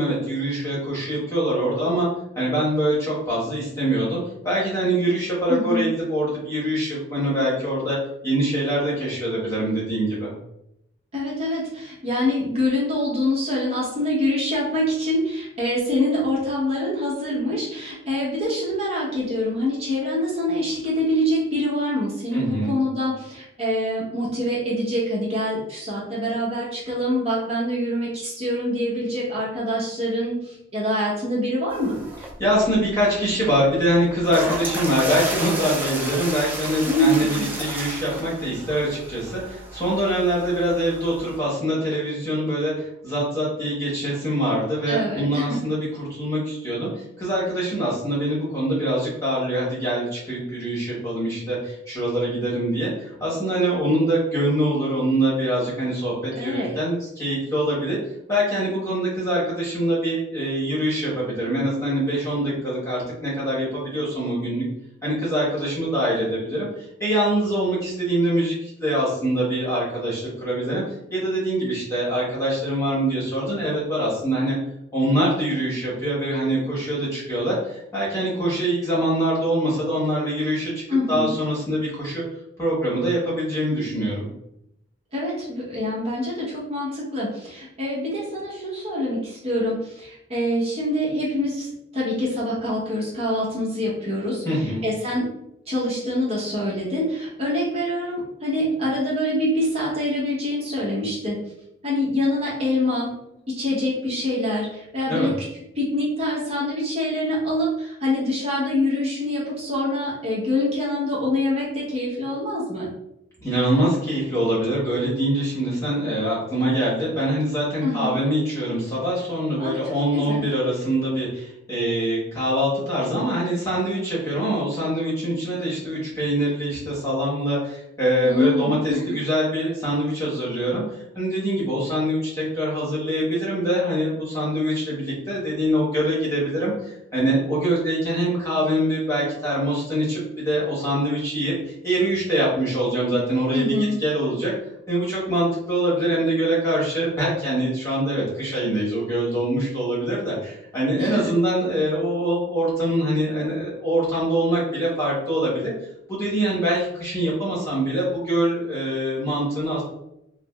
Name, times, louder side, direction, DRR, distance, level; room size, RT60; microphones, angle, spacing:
voice 1, 0.0-2.1 2.3-10.3 22.3-22.7 32.4-58.0 58.3-64.6 65.0-70.8 71.1-74.6 74.9-82.2 82.6-84.3 94.4-94.8 105.1-105.3 113.4-130.8 131.1-144.5 144.9-155.7 156.1-159.8, right 1 dB, 15° left, -7 dB, 1.1 m, -24 dB
voice 2, 5.5-5.9 11.1-32.0 36.9-37.5 44.8-45.6 56.3-56.7 80.9-81.3 85.1-95.3 95.7-101.4 101.8-103.1 103.5-112.9 117.8-118.2 119.6-119.8 120.1-120.4 128.2-129.0 143.5-144.0 151.0-151.3, left 1 dB, 30° right, -7 dB, 0.9 m, -25 dB
sound 1, 31.7-41.4, right 2 dB, 10° right, 0.3 m, -33 dB
4.6 x 2.0 x 2.3 m, 0.82 s
head